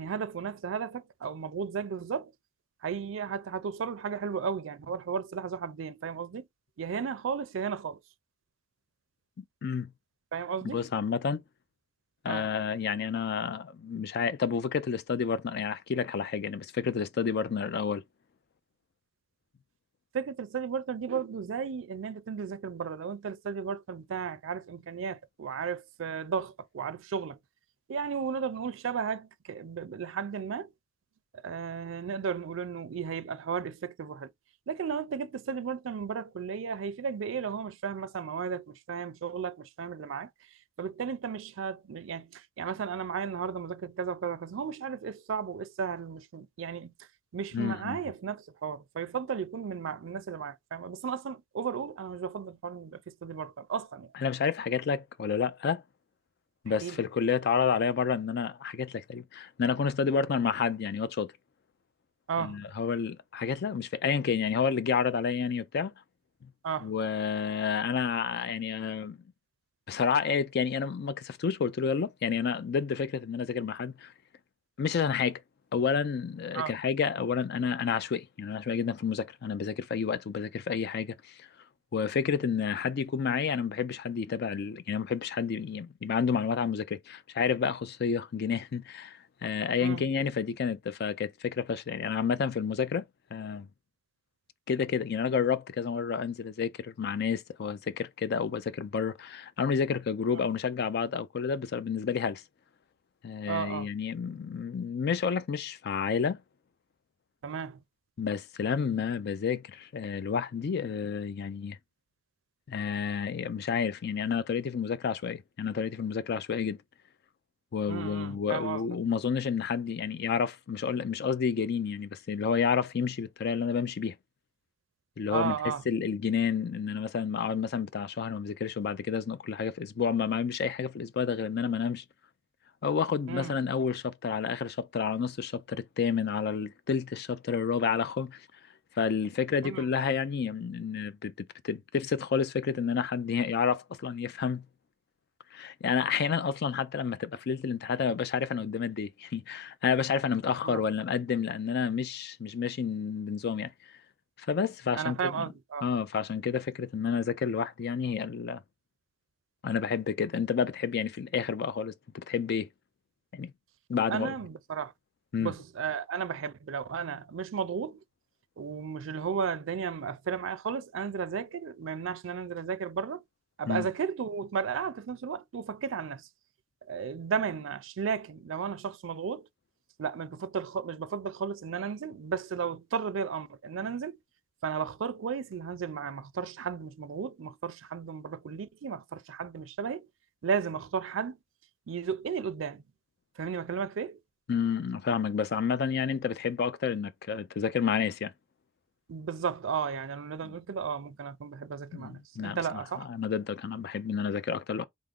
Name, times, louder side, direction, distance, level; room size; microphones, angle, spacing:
voice 1, 0.0-2.3 2.8-6.5 6.8-8.0 10.3-10.9 12.3-12.5 20.1-27.4 27.9-30.7 31.3-34.3 34.7-40.3 40.8-46.9 47.3-54.1 56.8-57.0 62.3-62.7 66.6-66.9 76.5-76.7 89.8-90.0 100.3-100.4 103.5-103.9 107.4-107.8 117.9-118.8 125.3-125.8 133.3-133.5 139.6-139.9 150.6-150.8 155.0-155.8 164.1-164.9 165.4-168.0 168.6-173.2 173.6-176.3 176.9-179.5 180.0-184.2 184.6-190.1 190.4-191.4 191.9-192.8 193.4-194.2 199.1-203.1, right 6 dB, 75° right, 0.4 m, -34 dB
voice 2, 9.4-9.9 10.6-11.4 12.2-18.0 47.5-48.0 54.2-55.8 56.6-61.3 62.4-65.9 66.4-66.5 66.8-69.2 69.9-74.1 74.8-75.4 75.7-81.5 81.9-93.0 93.3-93.7 94.7-102.4 103.2-106.4 108.2-111.8 112.7-116.8 117.7-124.1 125.2-125.6 125.9-132.0 132.8-138.5 139.0-144.7 145.5-153.7 154.5-155.4 155.8-158.6 159.6-162.7 163.3-163.5 163.9-164.3 165.3-165.5 173.7-173.9 194.5-198.3 200.4-200.5 201.9-202.8 203.1-204.8, left 6 dB, 55° left, 0.4 m, -30 dB
3.5 x 2.0 x 3.6 m
head